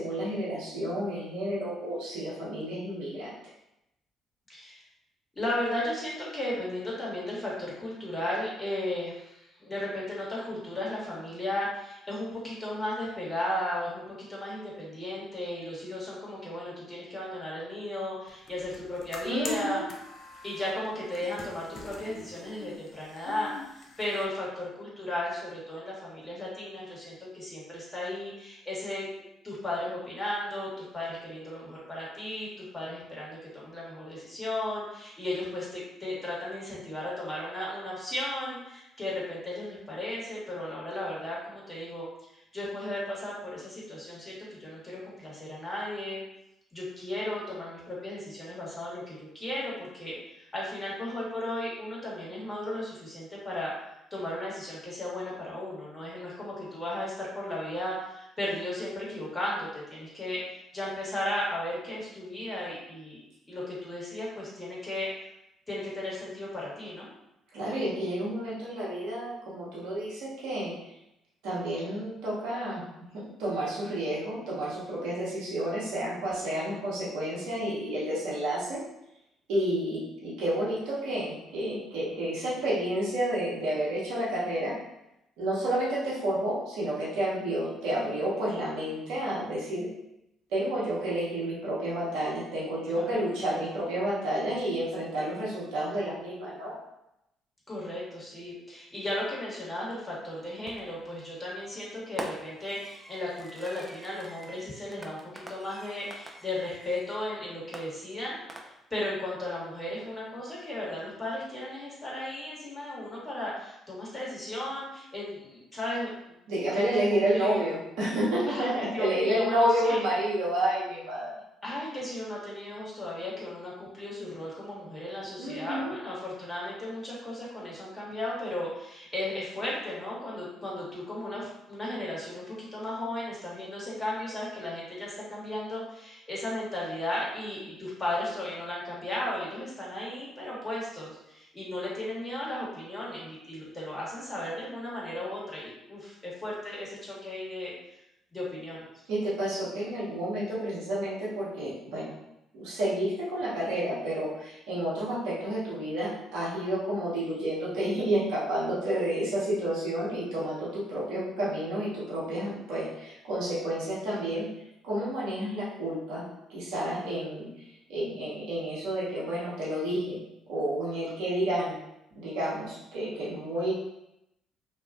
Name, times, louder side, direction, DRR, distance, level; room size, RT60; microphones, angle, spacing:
voice 1, 0.0-3.3 19.3-19.8 67.5-70.7 71.4-72.8 73.1-78.8 79.5-84.7 85.4-89.9 90.5-96.7 116.5-121.3 125.4-125.9 149.1-152.1 152.5-164.5 164.8-166.2 166.5-167.5 167.9-170.2 170.5-171.8 172.2-173.7, right 1 dB, 75° right, -7 dB, 0.9 m, -30 dB
voice 2, 4.5-4.8 5.3-14.0 14.3-19.9 20.4-46.2 46.7-53.7 54.1-65.1 65.7-67.1 92.9-93.2 97.7-108.4 108.9-116.1 116.7-117.6 118.5-120.0 121.6-147.7 148.3-148.9, left 1 dB, 20° left, -6 dB, 1.4 m, -35 dB
sound 1, 18.3-20.7 21.1-24.3, left 3 dB, 55° left, 0.4 m, -45 dB
Fireworks, 100.7-101.1 102.2-107.2 107.7-109.1, right 1 dB, 20° right, 0.4 m, -45 dB
2.7 x 2.3 x 2.4 m, 0.85 s
hypercardioid pair, 55°, 0 cm